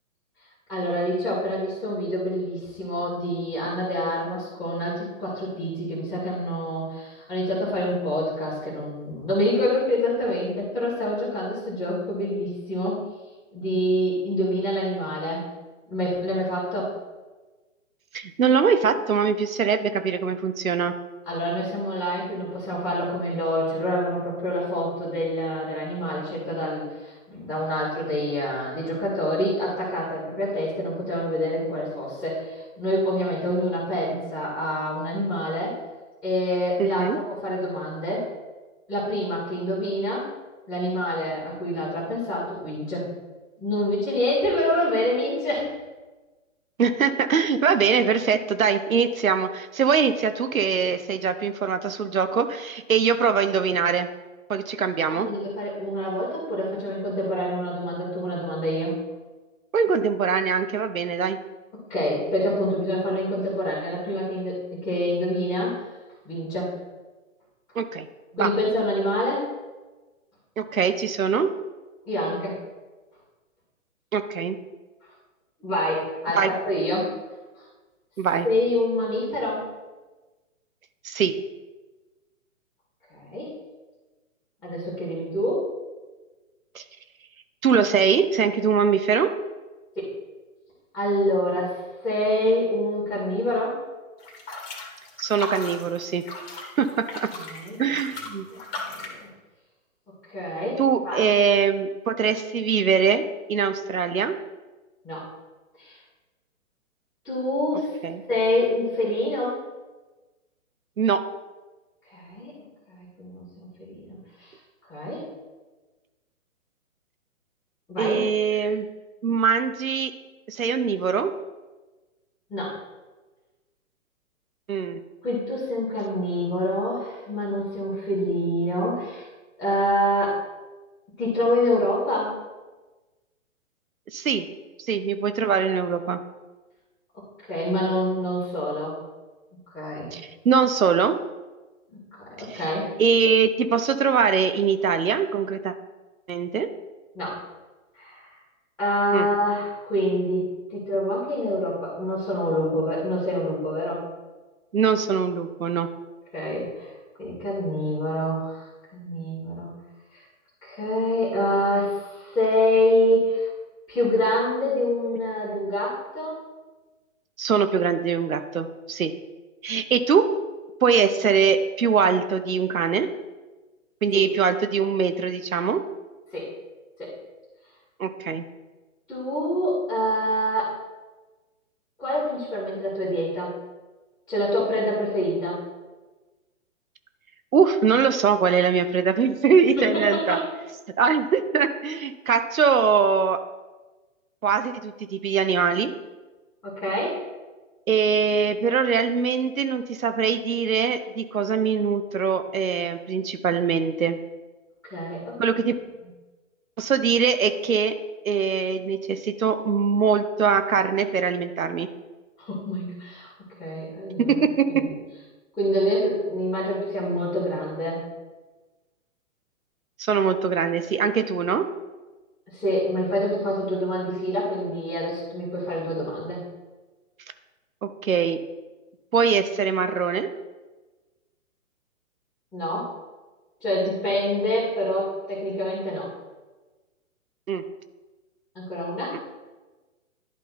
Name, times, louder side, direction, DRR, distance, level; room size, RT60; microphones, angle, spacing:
voice 1, 0.7-13.0 13.5-15.5 15.9-16.9 21.3-35.8 36.2-38.3 38.9-40.3 40.7-43.1 43.6-45.7 55.1-59.0 61.7-65.9 66.2-66.7 68.4-69.5 72.0-72.6 75.6-77.1 77.6-77.7 78.4-79.6 83.1-83.5 84.6-85.6 90.0-90.1 90.9-93.8 97.3-97.8 98.5-98.9 99.2-99.3 100.3-101.3 105.0-105.3 105.8-106.0 107.2-108.0 108.3-109.6 112.0-112.5 112.9-114.5 114.9-115.3 117.9-118.2 118.6-118.7 122.5-122.8 125.2-129.3 129.6-130.4 131.2-132.4 137.4-139.0 139.5-140.1 141.9-143.0 147.1-147.4 148.0-148.3 148.8-154.1 156.3-156.9 157.2-159.7 160.1-160.2 160.6-163.5 163.9-166.4 174.1-174.3 176.3-176.5 177.0-177.2 179.1-180.8 182.0-183.6 184.3-185.6 189.8-190.5 196.6-197.2 204.8-205.4 212.4-213.3 213.6-214.4 214.7-214.9 215.6-218.1 222.5-226.4 232.5-232.9 233.6-236.1 238.5-239.2, equal, 10° left, -10 dB, 2.1 m, -26 dB
voice 2, 18.1-20.9 36.8-37.2 46.8-54.1 54.5-55.3 59.7-61.4 67.8-68.1 68.4-68.5 70.6-71.5 74.1-74.6 76.3-76.5 78.2-78.5 81.0-81.3 86.7-86.8 87.6-89.3 95.2-96.2 96.8-96.9 97.8-98.5 100.8-103.2 103.5-104.3 108.0-108.2 111.0-111.2 118.0-118.9 119.2-120.1 120.5-121.3 124.7-125.0 134.1-134.5 134.8-136.2 140.1-141.2 142.5-142.6 143.0-145.7 146.3-146.7 149.1-149.3 154.7-155.9 167.4-169.1 169.6-170.3 170.8-173.1 174.0-175.8 178.0-178.4 187.5-190.4 191.0-193.4 194.4-195.9 197.9-204.2 205.4-205.8 206.8-207.9 208.2-211.9 214.3-214.7 220.0-221.6 227.8-228.4 229.1-230.3 237.5-237.6 239.1-239.2, right 6 dB, 90° right, 10 dB, 0.8 m, -22 dB
sound 1, 94.2-99.2, left 2 dB, 45° left, 2.0 m, -37 dB
11.0 x 3.8 x 4.1 m, 1.2 s
hypercardioid pair, 140°, 40 cm